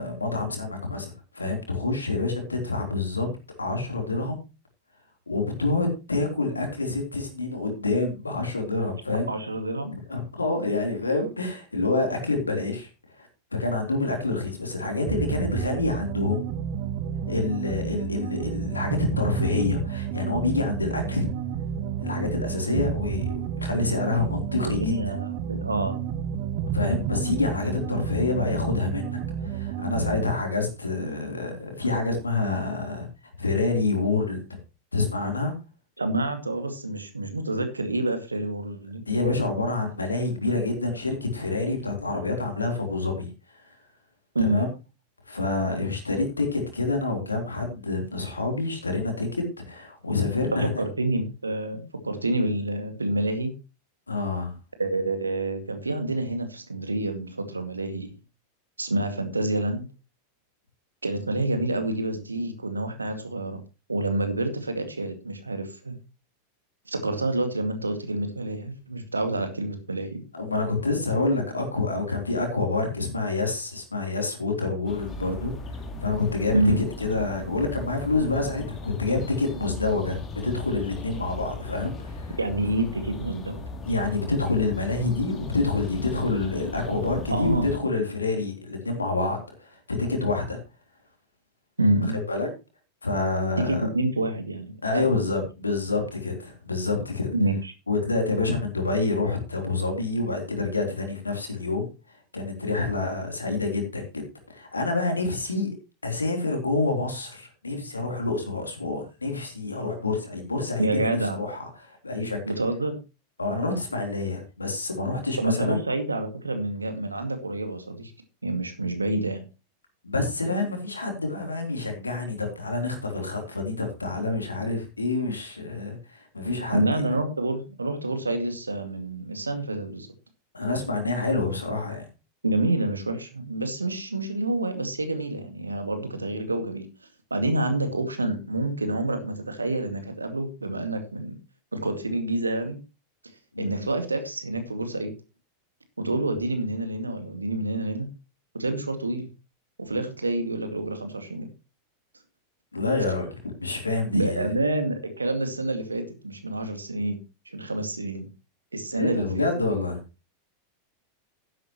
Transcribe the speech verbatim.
مطعم سمك مثلا، فاهم؟ تخش يا باشا بتدفع بالظبط عشرة درهم، وبتقعد تاكل اكل ست سنين قدام بعشرة درهم، فاهم؟ بعشرة درهم. اه يعني فاهم، اللي هو اكل ببلاش. فكان عندهم الاكل رخيص، بس الحاجات اللي كانت غاليه عندهم ال ال ال الحاجات الترفيهيه. يعني هو بيجي عند الاكل، الحاجات الاساسيه، ويخلي سعرها منطقي جدا، اه فاهم؟ بس يجي على الحاجات الترفيهيه بقى ياخدها منك. انا ساعتها حجزت آه، في حاجه اسمها فيراري وورلد، تسمع عنها؟ سمعت اه، بس مش مش متذكر ايه بقى فراري وورلد دي. دي يا باشا عباره عن ملاهي كبيره جدا، شركه فيراري بتاعت العربيات عاملاها في ابو ظبي. امم. تمام. فاشتريت تيكت كده انا وكام حد من اصحابي، اشترينا تيكت انت وسافرنا هناك. فكرتني ب- فكرتني بال- بالملاهي. اه. آه، كان في عندنا هنا في اسكندرية من فترة ملاهي اسمها فانتازيا لاند. كانت ملاهي جميلة قوي دي، بس دي كنا واحنا عيال صغيرة، ولما كبرت فجأة اتشالت مش عارف. افتكرتها دلوقتي لما انت قلت كلمة ملاهي، عشان مش متعود على كلمة ملاهي دي. اما انا كنت لسه هقول لك اكوا، او كان في اكوا بارك اسمها يس، اسمها يس ووتر وورلد برضو. فانا كنت جايب تيكت كده، بقول لك كان معايا فلوس بقى ساعتها، كنت جايب تيكت مزدوجه بتدخل الاتنين مع بعض، فاهم؟ يعني ايه تيكت مزدوج؟ يعني بتدخل الملاهي دي وبتدخل دي، تدخل الاكوا بارك دي اه. وبتدخل الفراري، الاتنين مع بعض في تيكت واحده، امم. واخد بالك؟ ف تيكت اتنين في واحد يعني ايوه قصدك. بالظبط، بالظبط كده، بالظبط كده. ماشي. وطلعت يا باشا من دبي، رحت ابو ظبي، وبعد كده رجعت تاني في نفس اليوم. كانت رحلة سعيدة جدا جدا. انا بقى نفسي اسافر جوه مصر، نفسي اروح الاقصر واسوان، نفسي اروح بورسعيد. بورسعيد يا دي انا نفسي جدع، اروحها باي شكل. بتهزر. اه انا رحت اسماعيلية بس ما رحتش طب ما انت مثلا. بورسعيد على فكرة من جا... من عندك قريبة يا صديقي، هي مش مش بعيدة يعني. بس بقى ما فيش حد بقى فاهم يشجعني، طب تعالى نخطف الخطفة دي، طب تعالى مش عارف ايه، مش ما فيش حد لا انا يعني. رحت بور... رحت بورسعيد لسه من السنة اللي فاتت بالظبط. انا اسمع ان هي حلوة بصراحة يعني. جميلة مش وحشة، بس مش مش اللي هو يعني، بس هي جميلة يعني، هي برضه كتغيير جو جميل. بعدين عندك اوبشن ممكن عمرك ما تتخيل انك هتقابله، بما انك من من قاطفين الجيزة يعني. انك توقف تاكس هناك في بورسعيد، وتقول له وديني من هنا لهنا ولا وديني من هنا لهنا، وتلاقي مشوار طويل، وفي الاخر تلاقي بيقول لك الاجرة خمسة وعشرين جنيه. لا يا راجل مش فاهم دي. بأمان الكلام ده السنة اللي فاتت، مش من عشر سنين، مش من خمس سنين، السنة ايه ده اللي بجد فاتت. والله؟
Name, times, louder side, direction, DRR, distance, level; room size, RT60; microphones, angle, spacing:
voice 1, 0.0-3.3 3.6-4.4 5.3-9.3 10.1-12.9 13.2-16.4 17.3-21.3 22.0-24.9 26.7-33.1 33.4-34.4 34.9-35.5 39.1-43.3 44.4-44.7 45.3-50.7 54.1-54.5 70.3-75.5 76.0-76.5 77.0-82.3 83.8-90.6 92.3-92.5 93.0-93.9 94.8-97.3 97.9-101.9 102.3-104.2 104.5-105.8 106.0-110.9 111.3-112.4 113.4-115.8 120.0-127.0 130.5-132.1 143.5-143.7 152.7-154.5 158.9-160.0, left 3 dB, 80° left, 3 dB, 3.6 m, -27 dB
voice 2, 9.3-9.9 22.7-22.9 24.6-25.9 36.0-39.0 44.3-44.6 50.5-53.5 54.8-58.1 58.8-59.8 61.0-63.6 63.9-66.0 66.9-70.2 76.5-76.8 82.4-83.6 87.3-87.7 91.8-92.2 93.6-95.2 97.3-97.7 110.8-111.4 112.5-112.9 115.4-118.1 118.4-119.4 126.7-130.1 132.4-136.9 137.3-141.4 141.7-142.8 143.6-145.1 146.0-148.1 148.5-149.3 149.8-151.5 154.1-157.2 157.5-158.3 158.7-159.3, right 2 dB, 80° right, 8 dB, 2.2 m, -28 dB
sound 1, 15.1-30.4, right 8 dB, 45° right, 1.2 m, -31 dB
sound 2, 74.8-87.8, left 2 dB, 25° left, 2.9 m, -38 dB
12.5 x 11.0 x 3.1 m, 0.30 s
figure-of-eight pair, 90°, 0 cm